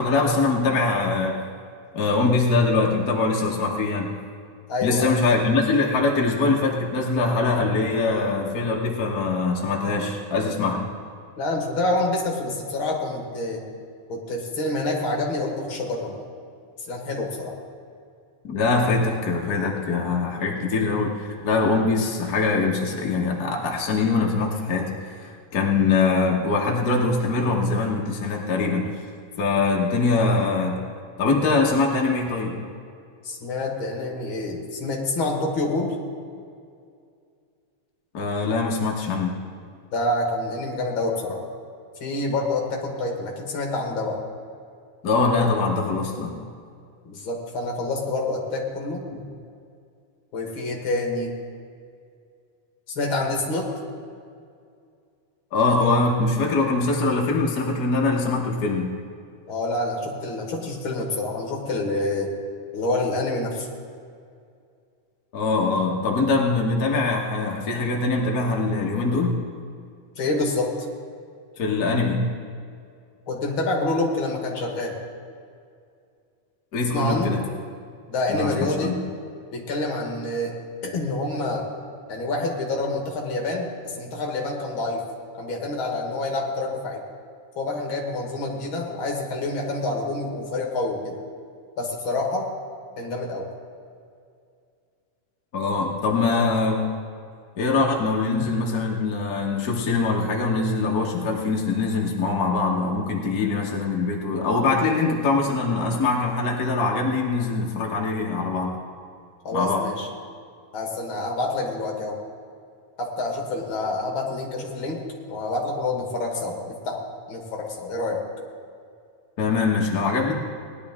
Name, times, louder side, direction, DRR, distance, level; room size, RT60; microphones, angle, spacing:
voice 1, 0.0-1.4 1.9-4.1 4.8-10.9 18.4-28.8 29.4-30.7 31.2-32.6 38.1-39.3 45.0-46.3 49.1-49.2 55.5-58.9 65.3-69.4 71.6-72.2 76.7-77.4 78.3-79.0 95.5-96.8 97.6-108.7 109.5-109.9 119.4-120.3, left 3 dB, 70° left, -1 dB, 0.9 m, -23 dB
voice 2, 4.7-5.1 10.7-10.9 11.4-13.7 14.1-16.1 16.9-17.6 33.2-36.0 39.9-41.4 42.0-44.2 47.1-49.0 50.3-51.3 53.0-53.7 59.5-62.3 62.7-63.7 70.2-70.7 73.3-75.0 76.9-77.3 78.1-79.0 79.5-80.5 80.8-81.7 82.1-85.0 85.4-87.0 87.6-91.2 91.8-92.5 93.0-93.5 109.4-110.1 110.7-112.2 113.0-115.0 115.3-118.2, left 2 dB, 45° left, 0 dB, 2.0 m, -27 dB
18.5 x 11.0 x 3.6 m, 2.3 s
omnidirectional pair, 3.9 m